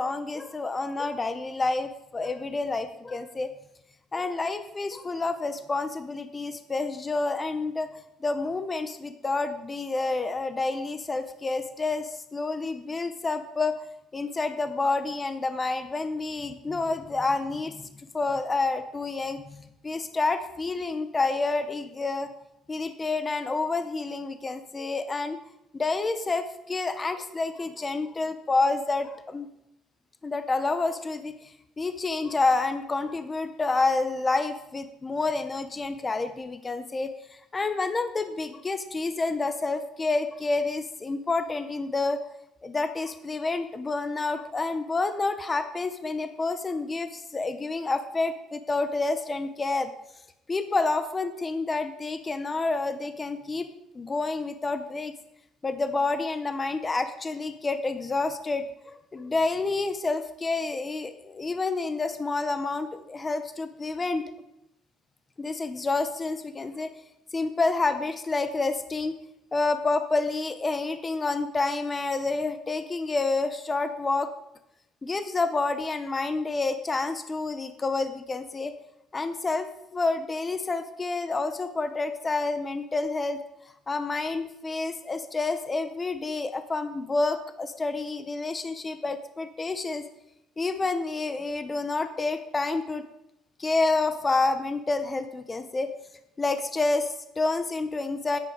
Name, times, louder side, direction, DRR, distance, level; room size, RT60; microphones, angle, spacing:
voice 1, 0.0-3.5 4.1-7.9 8.2-13.7 14.1-22.3 22.7-25.4 25.7-29.5 30.2-42.2 42.6-49.9 50.5-53.7 53.9-55.1 55.6-64.2 65.4-66.9 67.3-69.2 69.5-74.3 75.0-78.7 79.1-83.4 83.9-90.0 90.6-93.0 93.6-95.9 96.4-98.4, left 3 dB, 15° left, 10 dB, 0.7 m, -29 dB
13.0 x 9.7 x 5.0 m, 0.85 s
cardioid pair, 165°, 0 cm